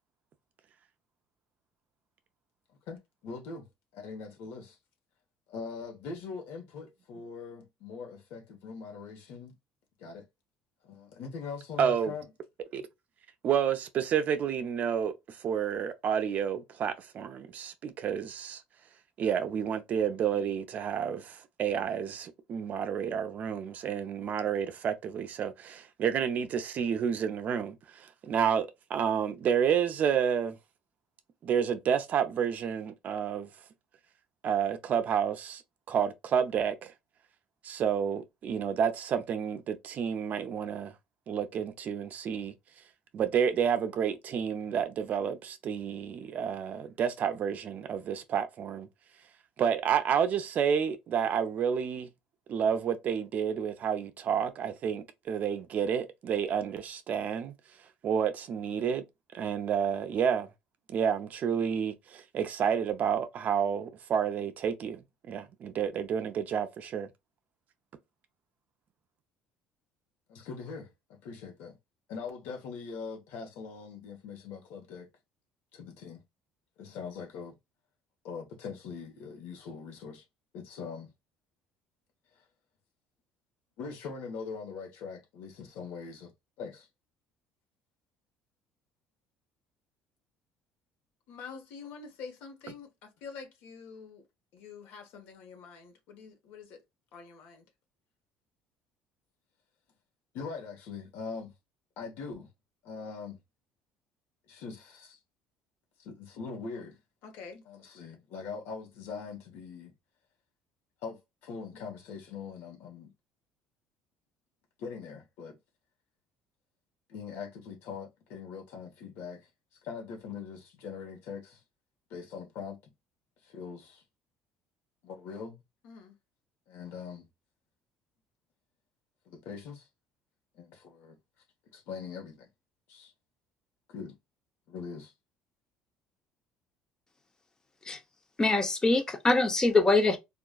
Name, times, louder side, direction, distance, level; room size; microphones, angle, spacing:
voice 1, 2.9-3.7 3.9-4.8 5.5-9.6 10.0-10.3 10.8-12.3 70.3-71.8 72.1-75.1 75.7-76.2 76.8-77.5 78.2-80.2 80.5-81.1 83.8-86.3 86.6-86.9 91.3-94.2 94.5-96.8 97.1-97.6 100.3-101.5 102.0-102.5 102.8-103.4 104.5-105.2 106.0-109.9 111.0-113.1 114.8-115.6 117.1-119.5 119.8-121.6 122.1-122.8 123.4-124.0 125.0-125.6 125.8-126.2 126.7-127.2 129.3-129.9 130.5-131.2 131.7-132.5 132.9-133.1 133.9-134.2 134.7-135.1, left 5 dB, 75° left, 1.0 m, -42 dB
voice 2, 11.8-12.1 12.7-12.8 13.4-18.6 19.2-30.6 31.4-33.5 34.4-35.6 35.9-36.9 37.6-40.9 41.3-42.5 43.1-48.9 49.6-52.1 52.5-57.5 58.0-59.0 59.3-60.5 60.9-65.0 65.3-67.1, right 8 dB, 50° right, 0.5 m, -30 dB
voice 3, 138.4-140.2, left 3 dB, 20° left, 0.8 m, -24 dB
3.6 x 2.4 x 2.3 m
cardioid pair, 105°, 3 cm